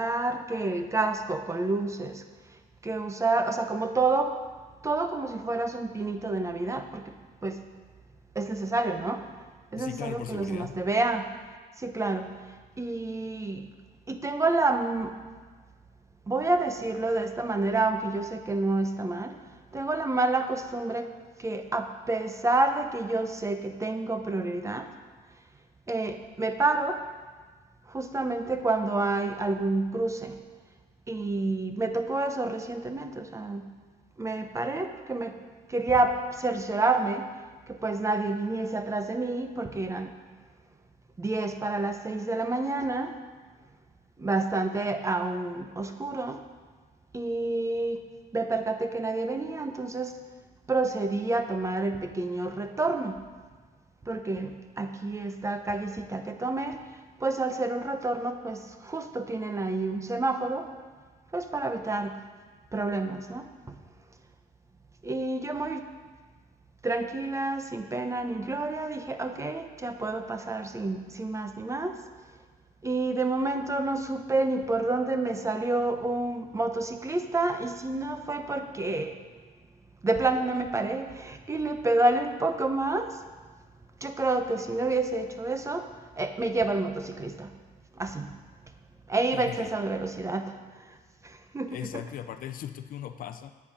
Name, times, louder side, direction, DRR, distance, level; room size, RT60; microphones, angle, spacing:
voice 1, 0.0-2.2 2.8-4.3 4.8-7.1 7.4-7.6 8.3-9.3 9.7-11.3 11.8-12.3 12.8-13.6 14.1-15.2 16.3-19.4 19.7-21.1 21.4-24.9 25.9-27.0 27.9-30.4 31.1-33.6 34.2-35.4 35.7-37.3 37.7-40.2 41.2-43.1 44.2-46.4 47.1-48.0 48.3-50.1 50.7-53.2 54.1-56.8 57.2-60.7 61.3-62.2 62.7-63.7 65.0-65.9 66.8-72.0 72.8-79.2 80.0-83.2 84.0-85.9 86.2-87.5 88.0-88.3 89.1-90.5 91.2-92.0, right 2 dB, 15° right, 7 dB, 0.8 m, -29 dB
voice 2, 9.7-10.7 89.3-89.7 91.7-93.5, left 10 dB, 55° left, 10 dB, 0.6 m, -38 dB
9.9 x 8.6 x 5.3 m, 1.4 s
cardioid pair, 110°, 17 cm